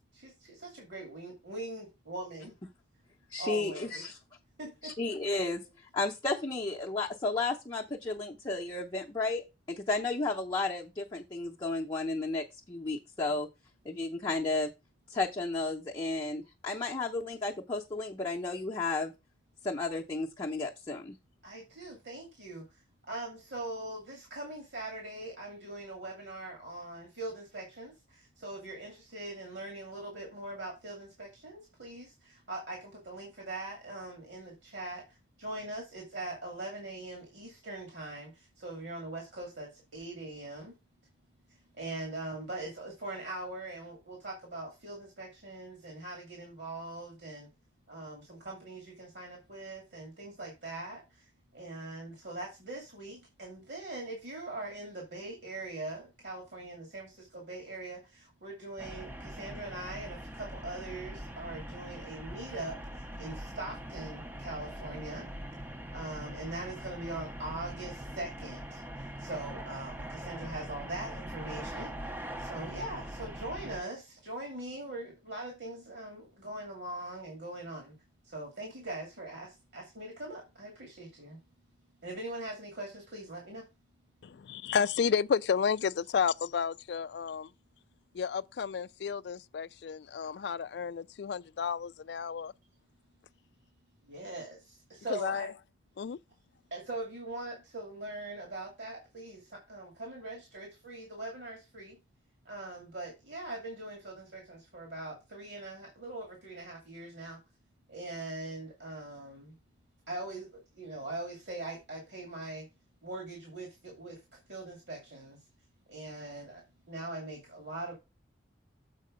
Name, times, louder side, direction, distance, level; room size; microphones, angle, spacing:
voice 1, 0.1-2.5 3.4-4.0 4.6-4.9 13.3-13.4 16.7-16.8 21.4-40.7 41.5-47.5 47.9-65.3 65.9-72.1 72.4-81.4 82.0-83.7 94.0-95.5 96.7-102.0 102.4-107.4 107.9-109.5 110.1-112.7 113.0-115.5 115.9-117.9, right 2 dB, 70° right, 2.4 m, -42 dB
voice 2, 3.3-4.2 4.8-5.6 5.9-13.5 13.8-14.7 15.1-19.1 19.6-21.2, left 3 dB, 25° left, 0.7 m, -33 dB
sound 1, 58.8-73.8, right 1 dB, 10° right, 0.6 m, -42 dB
voice 3, 84.2-87.5 88.1-92.5 95.1-95.5 96.0-96.2, left 6 dB, 60° left, 0.3 m, -31 dB
7.5 x 4.7 x 5.1 m
head